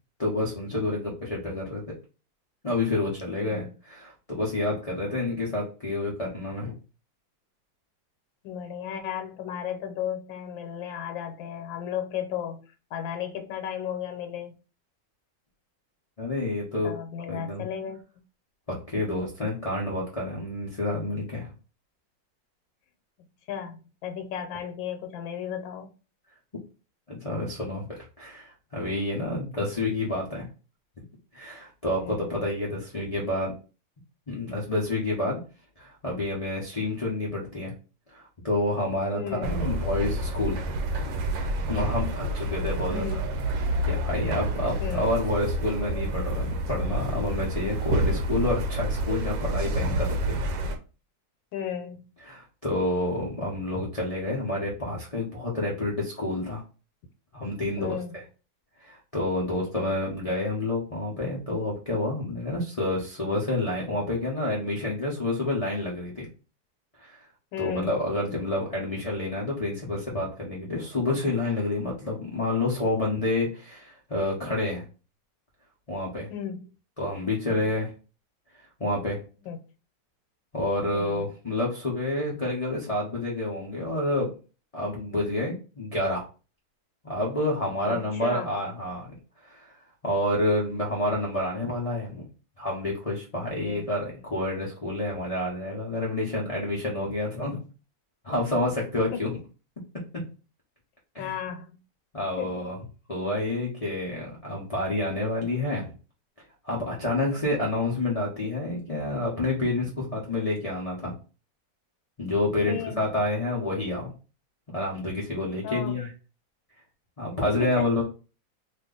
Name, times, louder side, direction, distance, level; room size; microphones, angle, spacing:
voice 1, 0.2-1.8 2.6-6.7 16.2-16.9 17.3-17.6 18.7-21.5 27.1-30.5 31.0-31.1 31.3-33.5 34.3-35.4 35.8-37.7 38.1-40.6 41.6-43.1 43.9-50.4 52.2-56.6 57.3-58.2 58.8-66.3 67.0-67.3 67.6-74.8 75.9-76.3 77.0-77.9 78.8-79.2 80.5-84.3 84.7-86.2 87.0-89.1 89.4-89.7 90.0-92.3 92.6-97.6 98.2-99.4 100.1-100.2 101.1-101.3 102.1-102.8 103.1-105.9 106.6-111.1 112.2-114.1 114.7-116.1 117.2-118.0, left 2 dB, 50° left, 0.4 m, -29 dB
voice 2, 3.4-3.7 8.4-12.6 12.9-14.5 16.8-18.0 23.5-25.9 32.0-32.4 39.1-39.6 42.9-43.2 44.8-45.1 51.5-52.0 57.8-58.2 59.8-59.9 67.5-67.9 76.3-76.7 79.4-79.6 80.9-81.3 87.8-88.5 93.6-93.9 99.1-99.3 101.2-101.8 102.4-102.7 107.2-107.5 112.6-113.0 115.6-116.0 117.4-117.9, left 9 dB, 80° left, 1.4 m, -34 dB
sound 1, 39.4-50.8, right 1 dB, 80° right, 1.3 m, -28 dB
2.9 x 2.5 x 3.7 m
omnidirectional pair, 2.0 m